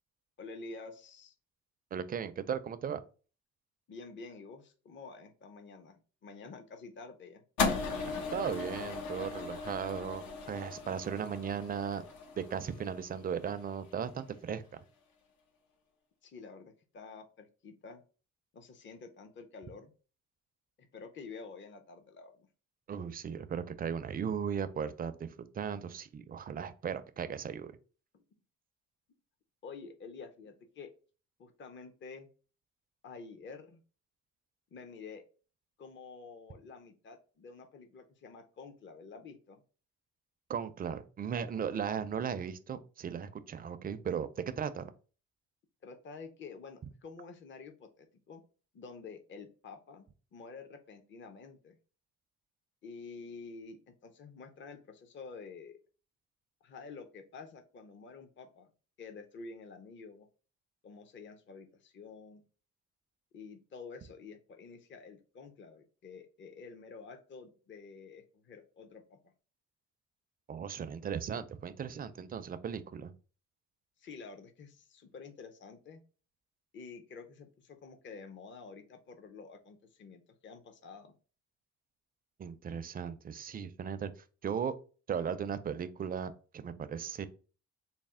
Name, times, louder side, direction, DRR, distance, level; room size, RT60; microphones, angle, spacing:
voice 1, 0.4-1.3 3.9-7.4 16.2-18.0 18.5-19.9 20.8-22.5 28.1-28.2 29.6-30.9 31.4-32.3 33.0-33.8 34.7-35.2 35.8-39.6 45.8-48.4 48.7-50.1 50.3-51.8 52.8-53.8 54.0-55.8 56.6-58.7 59.0-60.3 60.8-62.4 63.3-69.3 74.0-76.0 76.7-81.1, left 4 dB, 40° left, 6 dB, 0.6 m, -49 dB
voice 2, 1.9-3.0 8.3-12.0 12.5-14.6 22.9-27.8 40.5-44.9 70.5-73.1 82.4-84.1 84.4-84.7 85.1-87.3, right 7 dB, 30° right, 11 dB, 0.4 m, -37 dB
sound 1, 7.6-13.9, left 4 dB, 75° left, 0.8 m, -37 dB
4.1 x 2.0 x 3.5 m, 0.36 s
cardioid pair, 90°, 30 cm